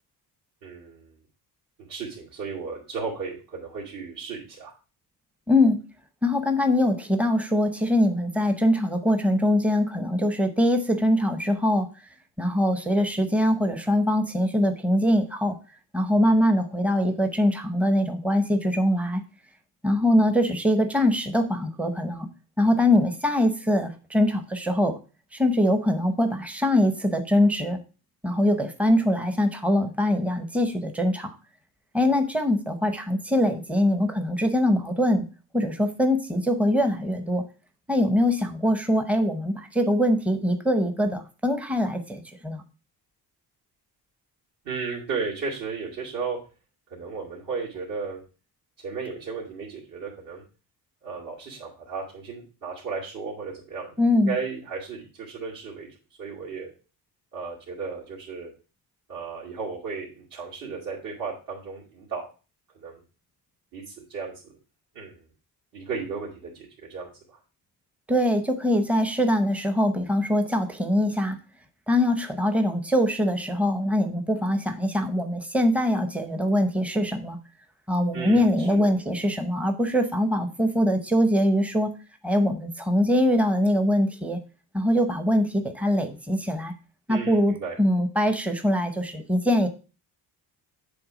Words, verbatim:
嗯，事情，所以我之后可以可能会去试一下。嗯，然后刚刚你有提到说，其实你们在争吵的过程中间，可能就是第一次争吵之后，然后随着时间或者双方情绪的平静以后，然后慢慢地回到一个正常的那种关系之中来。然后呢，这只是一个暂时的缓和可能，然后当你们下一次争吵的时候，甚至有可能会把上一次的争执，然后又给翻出来，像炒冷饭一样继续地争吵。诶，那这样子的话，长期累积，你们可能之间的矛盾，或者说分歧就会越来越多。那有没有想过说，诶，我们把这个问题一个一个地分开来解决呢？嗯，对，确实有些时候可能我们会觉得前面有一些问题没解决的，可能，呃，老是想把它重新拿出来说或者怎么样，应嗯。该还是以就事论事为主。所以我也，呃，觉得就是，呃，以后我会尝试着在对话当中引导，可能彼此这样子，嗯，一个一个问题的解决这样子吧。对，就可以在适当的时候，比方说叫停一下。当要扯到这种旧事的时候，那你们不妨想一想，我们现在要解决的问题是什么？呃，我们面嗯，是。临的问题是什么？而不是反反复复地纠结于说，诶，我们曾经遇到的那个问题，然后又把问题给它累积起来，那不嗯，如，明白。嗯，掰扯出来就是一件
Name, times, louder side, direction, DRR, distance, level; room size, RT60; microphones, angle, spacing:
voice 1, 0.6-1.1 1.8-4.7 44.6-46.4 46.9-48.2 48.8-50.4 51.0-55.9 56.2-56.7 57.3-58.5 59.1-62.3 62.7-63.0 63.7-64.5 64.9-65.2 65.7-67.4 78.1-78.9 87.1-87.8, right 5 dB, 55° right, -7 dB, 2.5 m, -34 dB
voice 2, 5.5-5.8 6.2-11.9 12.4-15.6 15.9-19.2 19.8-22.3 22.6-25.0 25.3-27.8 28.2-31.3 31.9-35.3 35.5-37.4 37.9-42.6 54.0-54.3 68.1-71.4 71.9-77.4 77.9-81.9 82.2-84.4 84.7-86.7 87.1-87.5 87.8-89.7, left 1 dB, 5° right, 7 dB, 0.7 m, -23 dB
7.8 x 3.5 x 5.0 m, 0.34 s
cardioid pair, 135°, 39 cm